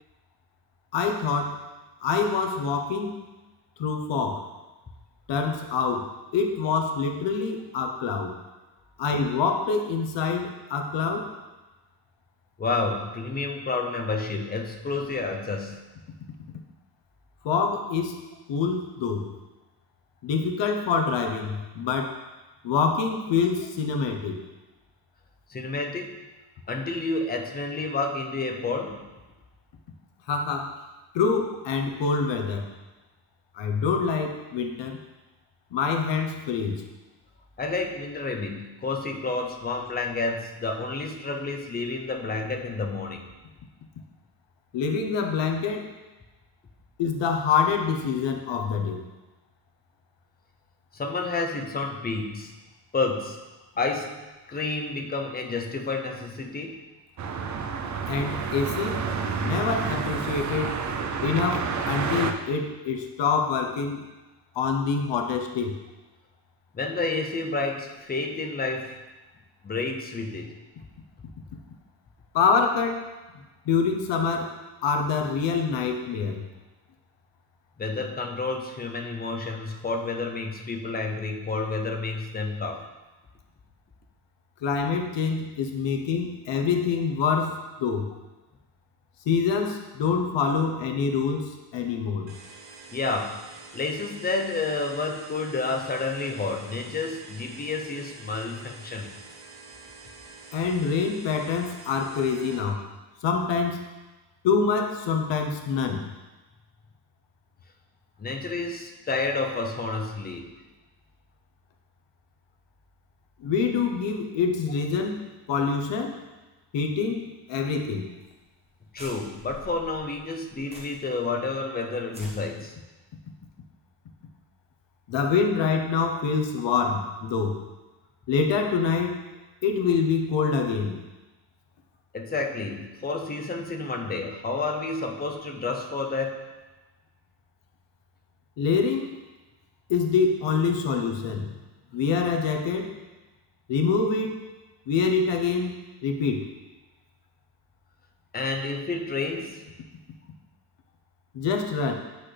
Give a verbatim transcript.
I thought I was walking through fog. Turns out it was literally a cloud. I walked inside a cloud. Wow, premium cloud membership, exclusive access. Fog is cool though, difficult for driving, but walking feels cinematic. Cinematic until you accidentally walk into a pod. Haha, true and cold weather. I don't like winter. My hands freeze. I like winter a bit. Cozy clothes, warm blankets. The only struggle is leaving the blanket in the morning. Leaving the blanket is the hardest decision of the day. Summer has its own peaks, perks. Ice cream become a justified necessity. And A C never appreciated enough until it, it stopped working on the hottest day. When the A C breaks, faith in life breaks with it. Power cut during summer are the real nightmare. Weather controls human emotions. Hot weather makes people angry, cold weather makes them calm. Climate change is making everything worse though. Seasons don't follow any rules anymore. Yeah, places that uh, were cold are suddenly hot. Nature's G P S is malfunction. And rain patterns are crazy now. Sometimes too much, sometimes none. Nature is tired of us, honestly. We do give its reason pollution, heating, everything. True, but for now we just deal with uh, whatever weather decides. The wind right now feels warm though. Later tonight it will be cold again. Exactly. Four seasons in one day. How are we supposed to dress for that? Layering is the only solution. Wear a jacket, remove it, wear it again, repeat. And if it rains, Just run.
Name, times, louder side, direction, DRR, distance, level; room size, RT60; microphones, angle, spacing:
voice 1, 0.9-1.6 2.0-3.2 3.8-4.5 5.3-8.4 9.0-11.3 17.4-18.2 18.5-19.3 20.2-22.2 22.6-24.4 30.3-30.7 31.1-32.7 33.5-35.0 35.7-36.8 44.7-45.9 47.0-49.0 58.1-59.0 59.4-60.8 61.2-64.0 64.5-65.8 72.3-73.1 73.6-76.5 84.6-88.1 89.3-92.3 100.5-102.8 103.2-103.9 104.4-106.1 113.4-116.2 116.7-118.1 125.1-127.6 128.3-129.2 129.6-131.0 138.6-139.1 139.9-141.5 141.9-142.9 143.7-144.5 144.9-145.8 146.0-146.5 151.3-152.0, left 5 dB, 75° left, 4 dB, 0.8 m, -26 dB
voice 2, 12.6-15.8 25.5-26.2 26.7-29.1 37.6-43.3 50.9-52.5 52.9-53.4 53.8-56.8 66.7-69.0 69.6-70.6 77.8-82.8 92.9-99.1 108.2-110.5 118.9-122.8 132.1-136.5 148.3-149.6, left 3 dB, 20° left, 3 dB, 0.5 m, -30 dB
sound 1, 57.2-62.3, right 5 dB, 40° right, 0.4 m, -29 dB
sound 2, 92.3-102.6, right 4 dB, 75° right, 1.0 m, -47 dB
sound 3, 118.2-118.3 118.6-118.7 119.0-121.2 121.5-121.6 122.0-122.3, right 1 dB, 15° right, 0.9 m, -46 dB
7.8 x 4.2 x 3.2 m, 1.1 s
wide cardioid pair, 160°, 44 cm